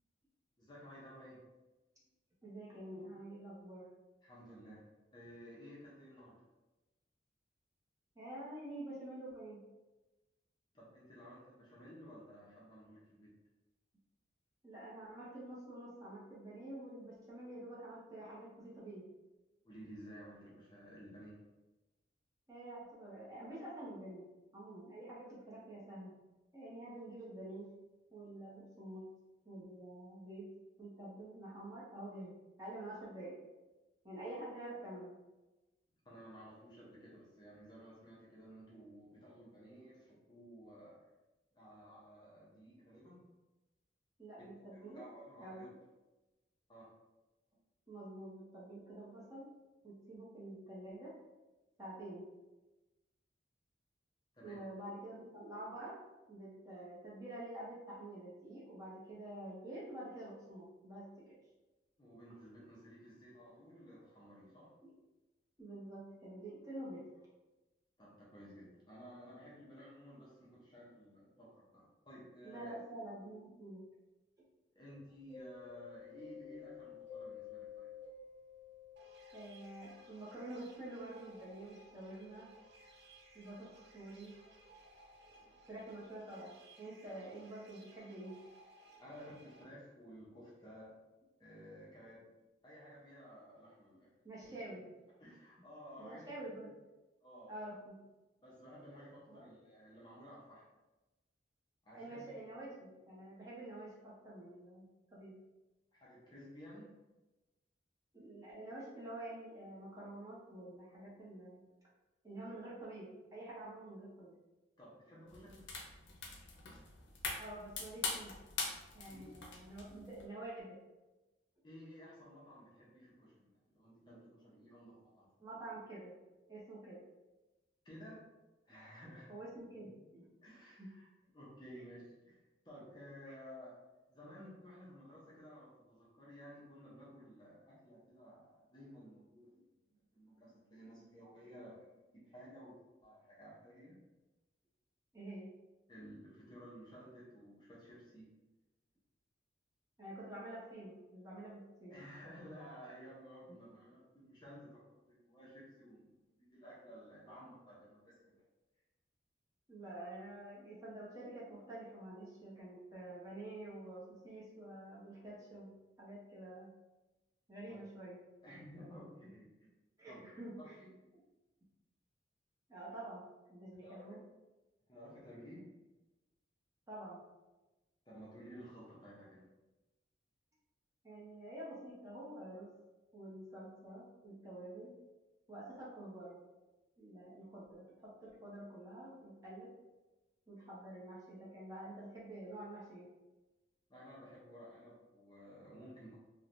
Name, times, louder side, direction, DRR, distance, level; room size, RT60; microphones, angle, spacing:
voice 1, 0.6-1.4 4.2-4.9 5.1-6.4 10.7-13.3 19.6-21.4 36.0-41.0 41.5-43.2 44.4-44.5 44.7-45.7 46.7-46.9 54.3-54.6 62.0-64.7 68.0-72.8 74.7-77.9 89.0-90.9 91.4-92.2 92.6-94.1 94.4-94.5 95.2-96.3 97.2-97.7 98.4-100.7 101.8-102.2 105.9-106.9 114.8-115.7 119.1-119.4 121.6-125.3 127.8-128.2 128.6-129.3 130.4-131.1 131.3-132.4 132.6-133.8 134.1-139.5 140.1-141.8 142.2-142.8 143.0-144.0 145.9-148.3 151.9-156.1 156.4-158.4 167.7-167.8 168.4-169.7 170.1-170.3 170.8-170.9 173.8-174.0 174.9-175.7 178.1-179.4 193.9-196.2, equal, 25° left, -6 dB, 0.6 m, -54 dB
voice 2, 2.4-3.8 8.2-9.6 14.6-19.1 22.5-24.3 24.5-26.1 26.5-27.7 28.1-29.0 29.4-30.5 30.8-32.3 32.6-33.4 34.0-35.1 44.2-45.0 45.4-45.7 47.9-49.5 49.8-51.2 51.8-52.3 54.4-56.0 56.3-61.4 64.8-64.9 65.6-67.1 72.4-73.8 79.3-82.5 83.3-84.4 85.7-88.3 94.2-94.9 96.0-96.7 97.5-98.0 99.3-99.5 101.9-104.8 105.1-105.3 108.1-111.6 112.2-114.3 117.4-118.3 118.9-120.8 125.4-126.1 126.5-127.0 129.3-130.3 130.8-130.9 133.2-133.3 141.0-141.1 141.5-141.7 145.1-145.5 150.0-151.9 159.7-165.7 166.0-166.7 167.5-168.2 170.0-170.8 172.7-173.2 173.5-174.2 176.9-177.2 181.0-182.7 183.1-184.9 185.5-186.4 187.0-189.7 190.5-193.0, right 1 dB, 20° right, -7 dB, 0.6 m, -48 dB
Mallet percussion, 75.3-84.9, left 8 dB, 5° left, 1.5 m, -55 dB
sound 1, 79.0-89.6, right 2 dB, 60° right, 0.4 m, -62 dB
sound 2, 115.3-120.2, left 4 dB, 85° left, 0.4 m, -43 dB
3.1 x 2.1 x 2.5 m, 1.1 s
head